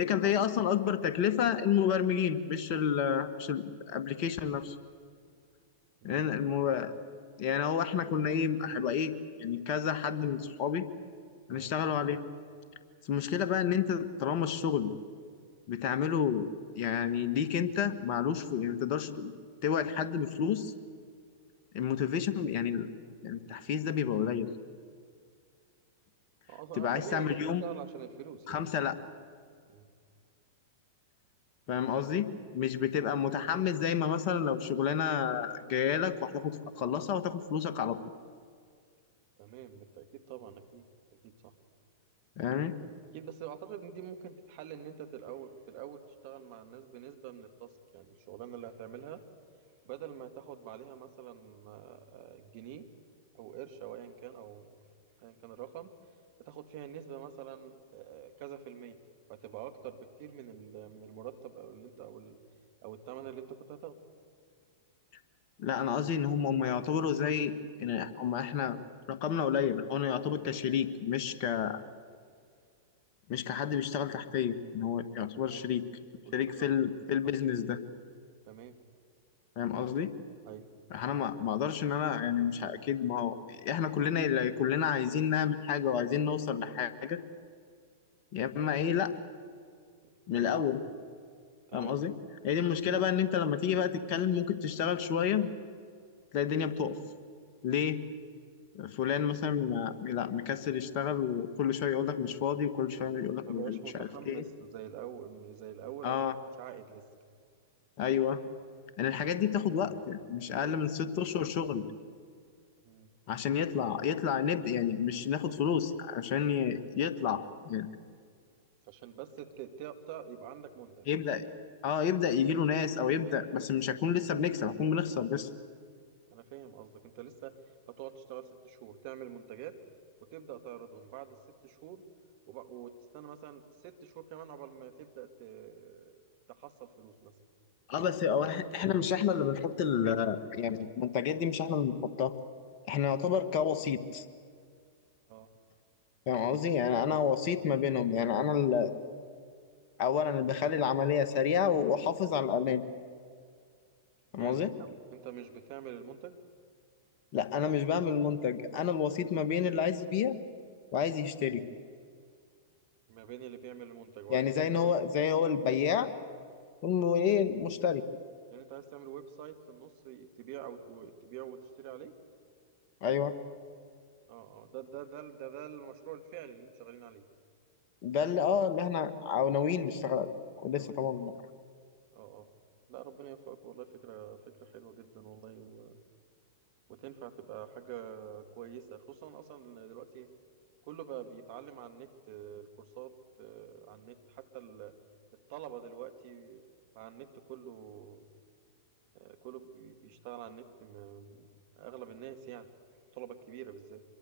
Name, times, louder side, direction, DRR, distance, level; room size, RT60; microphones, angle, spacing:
voice 1, 0.0-4.8 6.0-6.9 7.4-9.1 9.4-10.9 11.5-12.2 13.1-14.9 15.7-16.4 16.8-19.3 19.6-20.7 21.7-22.9 23.2-24.5 26.8-27.6 28.5-28.9 31.7-32.3 32.5-38.0 42.4-42.7 65.6-67.5 67.8-68.8 69.1-71.8 73.3-75.8 76.3-77.8 79.6-80.1 80.9-87.2 88.3-89.2 90.3-90.8 91.7-92.1 92.4-95.5 96.3-97.0 97.6-98.0 98.7-103.8 104.3-104.4 106.0-106.4 108.0-108.4 109.0-111.9 113.3-117.9 121.1-121.4 121.8-125.5 137.9-142.3 142.9-144.3 146.3-148.9 150.0-152.8 154.3-154.7 157.3-160.4 160.9-161.6 164.3-166.1 166.8-168.0 173.0-173.4 178.0-180.3 180.6-181.3, left 8 dB, 50° left, 9 dB, 1.7 m, -30 dB
voice 2, 26.5-28.7 29.7-29.9 32.7-32.9 39.4-40.9 41.2-41.5 43.1-49.2 49.8-52.9 53.3-54.7 55.2-55.9 56.4-59.0 59.3-62.4 62.8-64.0 75.4-75.6 76.2-76.7 78.5-78.8 80.5-80.7 90.3-90.6 91.7-91.9 103.5-106.3 106.6-107.0 110.6-110.8 112.8-113.1 118.9-121.1 126.3-127.6 127.9-129.8 130.3-132.0 132.5-136.2 136.5-137.3 145.3-145.5 154.3-156.4 163.1-165.0 168.5-172.2 174.3-177.3 180.8-181.1 182.1-182.5 182.9-186.0 186.9-190.3 190.8-194.9 195.5-196.6 196.9-198.3 199.1-201.5 201.8-202.7 203.1-204.0, right 10 dB, 50° right, 8 dB, 2.2 m, -46 dB
25.5 x 22.5 x 8.0 m, 2.2 s
hypercardioid pair, 100°, 0 cm